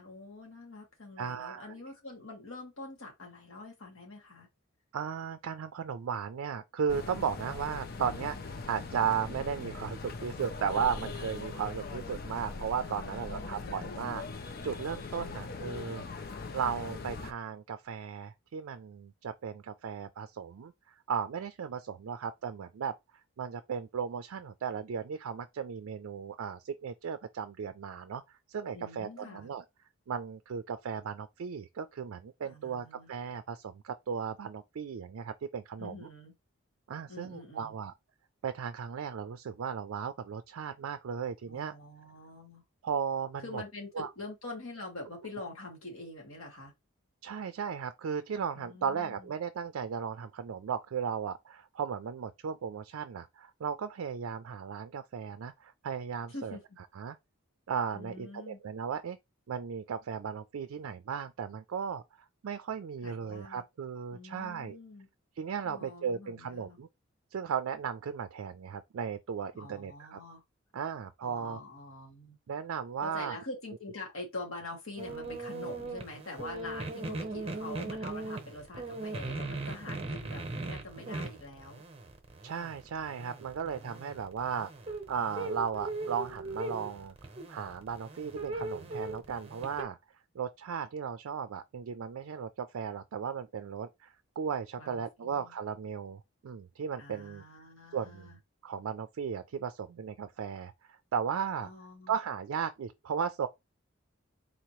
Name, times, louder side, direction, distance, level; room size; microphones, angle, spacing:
voice 1, 0.0-4.5 12.9-13.9 15.1-15.6 28.7-29.5 32.4-33.1 35.8-36.3 37.1-37.7 41.5-42.6 43.4-46.7 48.5-49.3 56.3-56.8 57.9-58.6 63.0-63.6 64.1-65.1 65.6-66.8 69.5-70.4 71.2-72.4 73.0-81.8 83.6-84.2 94.8-95.5 97.0-98.4 101.6-102.2, left 2 dB, 80° left, 1.8 m, -45 dB
voice 2, 1.2-1.7 4.9-14.3 14.6-22.9 23.4-29.6 30.1-36.1 36.9-37.9 38.4-41.7 42.8-43.6 44.0-44.1 47.2-56.6 56.9-57.2 57.7-59.2 59.5-62.0 62.4-64.8 65.4-66.9 67.3-70.2 70.7-71.6 72.5-73.4 82.4-84.7 85.1-87.1 87.5-90.0 90.3-97.4 97.9-98.3 98.6-101.7 102.1-103.5, right 7 dB, 80° right, 0.4 m, -36 dB
sound 1, 6.9-17.3, left 4 dB, 45° left, 0.5 m, -41 dB
sound 2, 75.0-89.8, right 2 dB, 25° right, 0.8 m, -39 dB
4.1 x 2.8 x 3.0 m
head